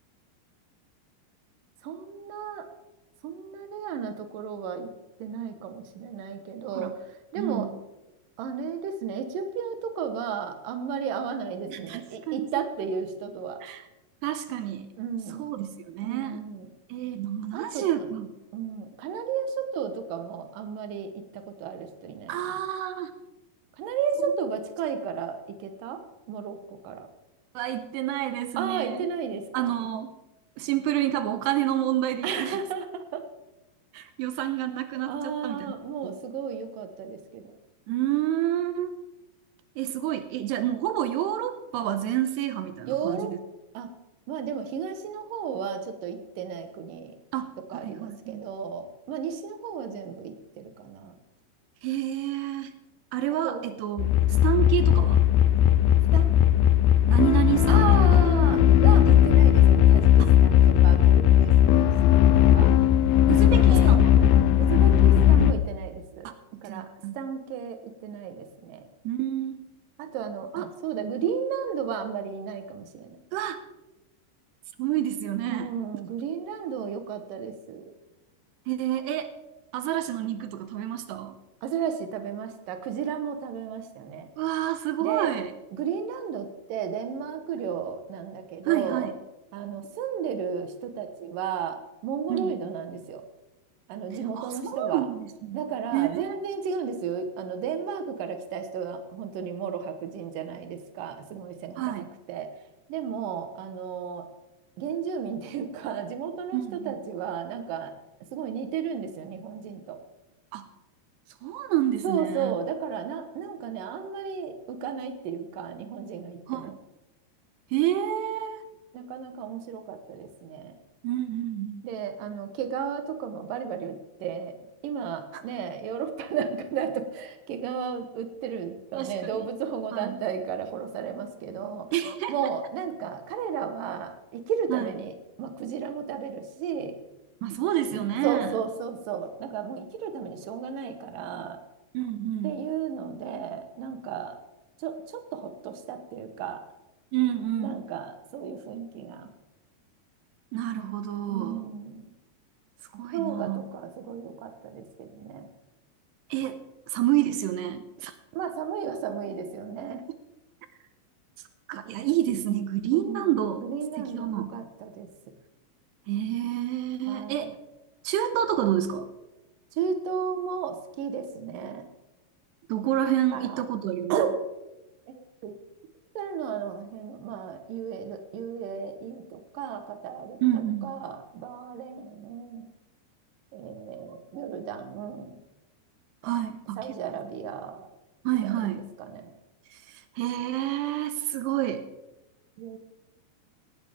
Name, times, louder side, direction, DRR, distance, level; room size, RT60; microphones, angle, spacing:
voice 1, 1.8-2.7 3.2-4.9 5.2-6.9 7.3-7.7 8.4-13.6 15.0-15.5 16.0-16.7 17.5-17.8 18.5-22.5 23.8-26.0 26.3-27.1 28.6-29.7 32.2-33.2 35.0-37.6 42.9-43.3 43.7-43.9 44.3-47.2 47.7-51.2 53.4-53.7 56.1-56.3 57.7-62.7 63.4-64.3 64.5-66.3 66.6-66.9 67.1-68.8 70.0-73.2 75.5-77.9 81.6-84.3 85.0-85.3 85.7-89.1 89.5-93.2 93.9-95.1 95.5-102.5 102.9-104.2 104.8-107.9 108.3-110.0 112.0-116.7 118.9-120.7 121.8-124.6 124.8-131.9 132.3-135.1 135.4-136.9 137.9-141.6 142.4-144.3 144.8-146.6 147.6-149.3 151.3-152.0 153.1-155.5 158.3-160.0 162.9-163.3 163.6-165.1 167.1-167.5 169.7-171.9 173.3-173.6 174.1-174.3 175.1-175.6 176.2-182.7 183.5-185.4 186.2-186.3 186.8-187.9 189.0-189.3 192.6-192.8, right 7 dB, 65° right, 7 dB, 2.4 m, -33 dB
voice 2, 7.4-7.7 11.7-12.5 13.6-13.8 14.2-14.9 15.4-16.4 16.9-18.3 22.3-23.1 27.6-29.1 29.5-30.1 30.6-32.6 33.9-35.7 36.0-36.2 37.9-38.9 39.8-43.4 47.3-48.4 51.8-52.7 53.1-54.1 54.4-55.2 57.1-58.0 58.9-59.1 60.2-60.3 63.3-64.1 66.2-67.2 69.0-69.6 70.5-70.7 73.3-73.6 74.8-75.7 78.7-79.3 79.7-81.4 84.4-85.5 88.7-89.1 92.3-92.6 94.3-95.6 95.9-96.4 101.8-102.1 106.5-107.0 110.5-110.7 111.4-112.6 116.5-116.8 117.7-118.6 121.0-121.8 125.3-125.4 128.9-129.5 129.9-130.2 131.9-132.3 134.7-134.9 137.4-138.5 141.9-142.6 147.1-147.8 150.5-151.6 153.0-153.6 156.3-156.6 156.9-158.1 161.7-163.6 164.0-164.5 166.1-167.5 168.0-169.1 172.7-174.2 180.4-181.0 186.2-186.9 188.2-188.8 189.7-191.9, right 12 dB, 90° right, 10 dB, 2.8 m, -29 dB
sound 1, 54.0-65.5, left 11 dB, 80° left, 2.2 m, -18 dB
18.0 x 12.0 x 3.6 m, 0.97 s
omnidirectional pair, 4.9 m